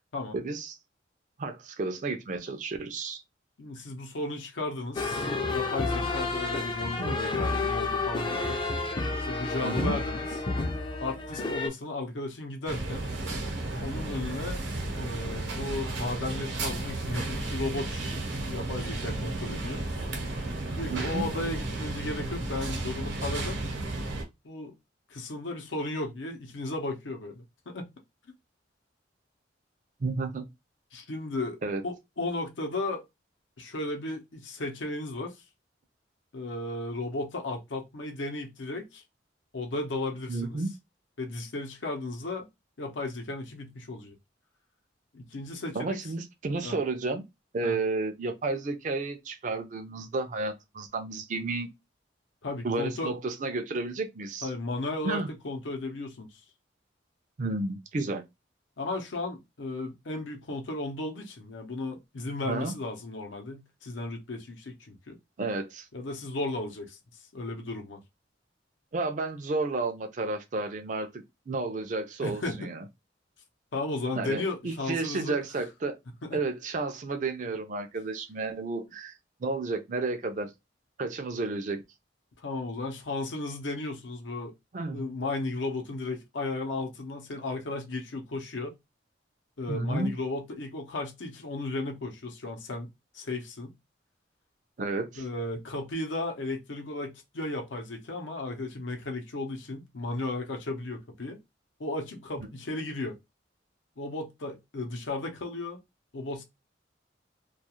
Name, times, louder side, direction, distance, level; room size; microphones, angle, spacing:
voice 1, 0.3-0.8 1.4-3.2 7.0-7.1 9.6-10.0 20.9-21.3 30.0-30.5 31.6-31.8 40.3-40.7 45.7-47.2 47.5-51.7 52.6-54.5 55.0-55.3 57.4-58.2 62.4-62.7 65.4-65.9 68.9-72.8 74.2-76.0 76.3-80.5 81.0-81.8 84.7-85.1 89.7-90.1 94.8-95.2 102.4-102.5, right 3 dB, 45° right, 0.4 m, -32 dB
voice 2, 3.6-8.6 9.1-10.2 11.0-13.1 13.8-14.7 15.0-19.8 20.8-23.6 24.4-24.7 25.1-27.9 30.9-33.0 33.6-35.4 36.3-39.0 39.5-40.6 41.2-42.5 42.8-44.2 45.1-46.0 46.6-46.8 47.6-47.8 52.4-53.1 54.4-56.4 58.8-65.2 65.9-67.0 67.3-68.0 72.2-72.7 73.7-75.4 76.2-76.4 82.4-84.5 84.9-88.8 89.6-92.9 93.1-93.7 95.2-101.4 101.8-103.1 104.0-105.8 106.1-106.4, left 2 dB, 80° left, 0.7 m, -35 dB
sound 1, 4.9-11.7, left 3 dB, 25° left, 0.4 m, -30 dB
sound 2, 12.7-24.2, right 2 dB, 75° right, 0.8 m, -33 dB
2.3 x 2.3 x 2.8 m
head